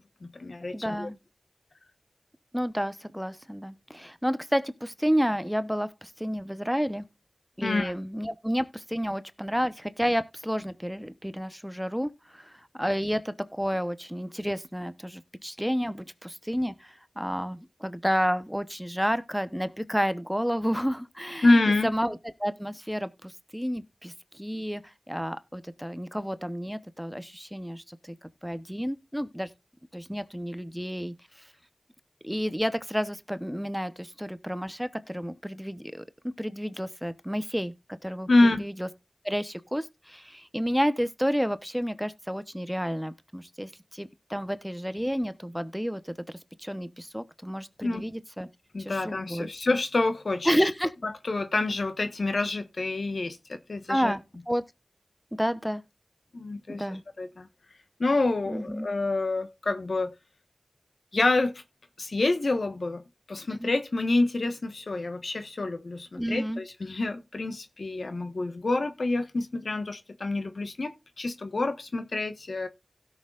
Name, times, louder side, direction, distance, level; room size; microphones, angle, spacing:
voice 1, 0.2-1.1 7.6-7.9 21.4-21.9 38.3-38.6 47.8-48.0 48.7-50.6 51.2-54.1 56.3-56.8 57.2-57.5 58.0-60.1 61.1-61.6 62.0-63.0 63.3-72.7, left 2 dB, 75° left, 1.3 m, -27 dB
voice 2, 0.7-1.2 2.5-7.1 7.6-29.5 29.9-31.5 32.2-37.7 38.0-38.9 39.2-48.5 48.8-49.5 50.5-50.9 53.9-54.6 55.3-55.8 56.7-57.0 58.5-58.9 63.5-63.7 66.1-66.6, equal, ahead, 0.9 m, -31 dB
17.0 x 6.6 x 2.5 m
wide cardioid pair, 55°, 0 cm